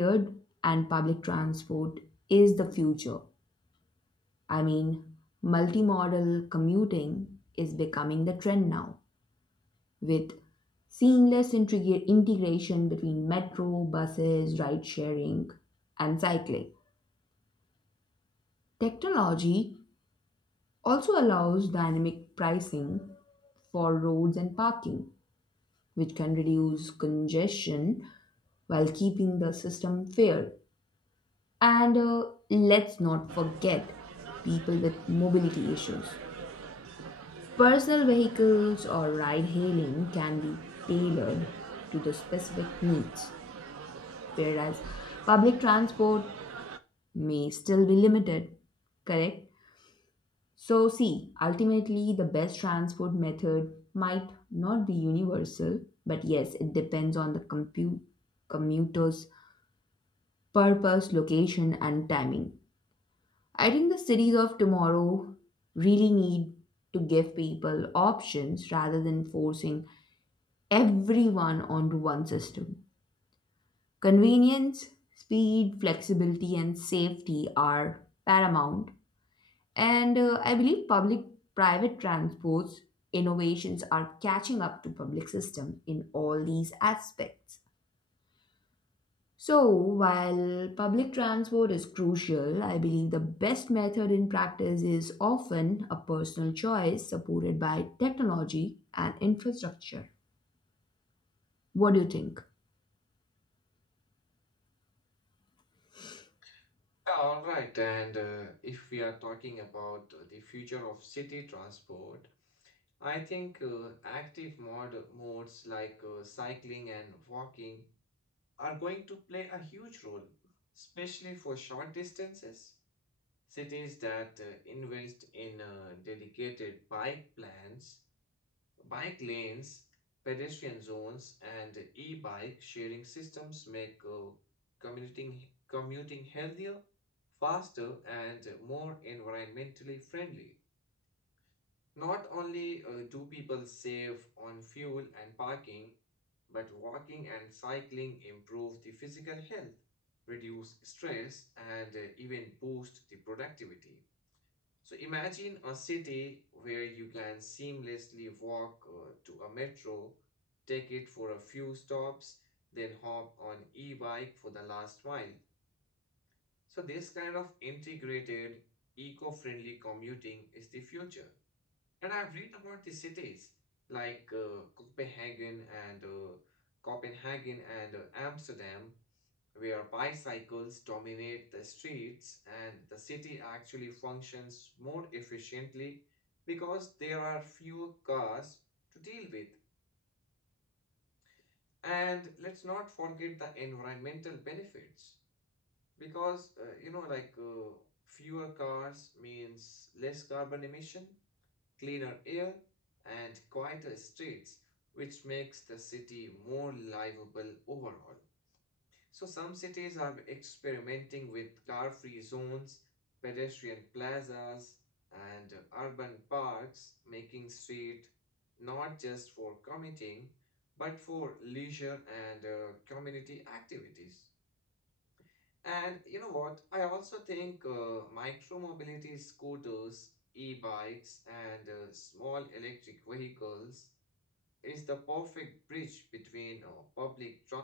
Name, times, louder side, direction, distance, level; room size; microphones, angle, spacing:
voice 1, 0.0-2.0 2.3-3.2 4.5-5.2 5.4-8.9 10.0-10.4 11.0-15.5 16.0-16.7 18.8-19.8 20.8-23.2 23.7-25.1 26.0-28.2 28.7-30.6 31.6-33.9 34.4-36.1 37.6-41.5 41.9-43.3 44.4-46.4 47.1-48.5 49.1-49.5 50.6-58.1 58.5-59.3 60.5-62.6 63.5-65.4 65.8-66.5 66.9-69.9 70.7-72.8 74.0-74.9 75.3-78.9 79.8-82.8 83.1-87.3 89.4-100.1 101.7-102.4 106.0-106.2, left 3 dB, 20° left, 0.4 m, -28 dB
Busy bar ambient sound, 33.3-46.8, right 5 dB, 85° right, 0.6 m, -43 dB
voice 2, 107.1-112.2 113.0-117.9 118.6-120.3 120.8-122.7 123.5-128.0 128.8-129.8 130.2-134.3 134.8-136.8 137.4-140.5 142.0-145.9 146.5-149.7 150.3-154.0 154.9-160.1 160.7-162.4 162.7-165.4 166.7-168.6 169.0-171.3 172.0-173.5 173.9-176.4 176.8-178.9 179.5-186.0 186.5-188.6 188.9-189.5 191.8-195.1 196.0-197.8 198.1-201.1 201.8-202.6 203.0-204.6 204.9-208.2 209.1-212.8 213.2-214.7 215.1-218.0 218.6-220.3 220.8-224.3 225.6-230.1 230.3-233.9 234.6-237.6, left 2 dB, 70° left, 2.1 m, -42 dB
11.5 x 4.4 x 2.3 m
head